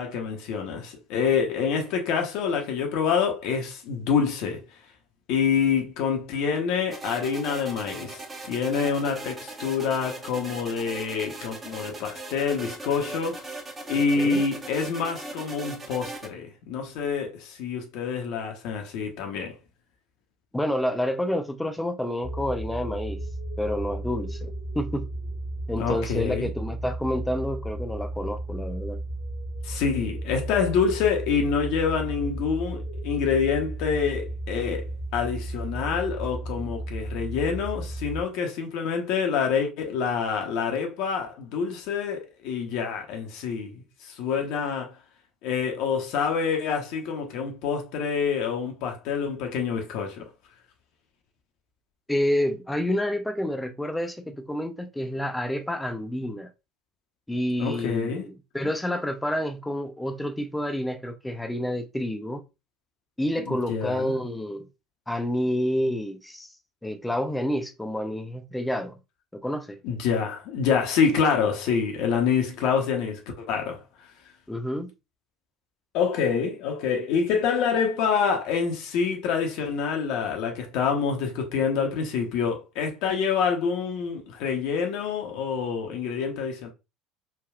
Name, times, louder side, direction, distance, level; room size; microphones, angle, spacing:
voice 1, 0.0-4.6 5.3-13.5 13.9-19.5 25.7-26.5 29.6-45.0 45.4-50.2 57.6-58.2 63.5-64.1 69.8-73.8 75.9-86.7, left 6 dB, 65° left, 0.6 m, -27 dB
sound 1, 6.9-16.3, right 2 dB, 25° right, 0.7 m, -39 dB
voice 2, 20.5-23.2 23.6-25.1 25.7-29.0 52.1-56.5 57.3-62.4 63.2-64.7 65.1-66.5 66.8-69.0 69.3-69.8 74.5-74.9, left 1 dB, 5° left, 0.4 m, -29 dB
sound 2, 22.2-38.2, right 1 dB, 85° left, 1.2 m, -34 dB
3.3 x 2.3 x 2.2 m
hypercardioid pair, 70°, 0 cm